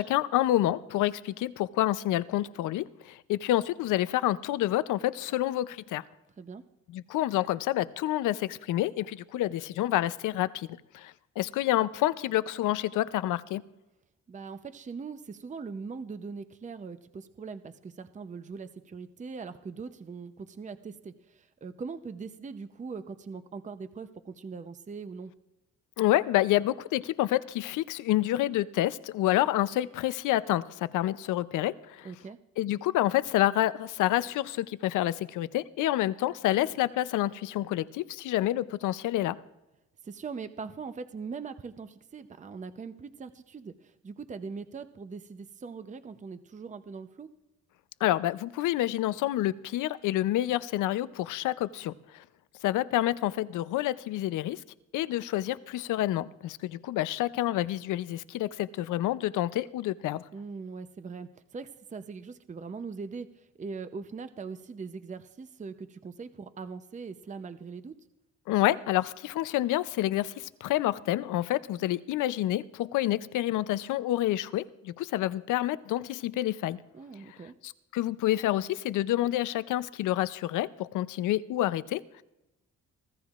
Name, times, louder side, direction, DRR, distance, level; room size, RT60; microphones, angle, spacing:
voice 1, 0.0-6.0 6.9-13.6 26.0-32.1 32.6-39.4 48.0-52.2 52.6-54.6 54.9-60.2 68.5-76.8 77.3-77.4 77.6-82.2, left 14 dB, 85° left, 15 dB, 0.6 m, -28 dB
voice 2, 14.3-25.3 32.0-32.4 40.0-47.3 60.3-68.0 76.9-77.5, right 5 dB, 25° right, 10 dB, 0.7 m, -41 dB
24.5 x 15.0 x 2.4 m, 0.96 s
cardioid pair, 90°, 30 cm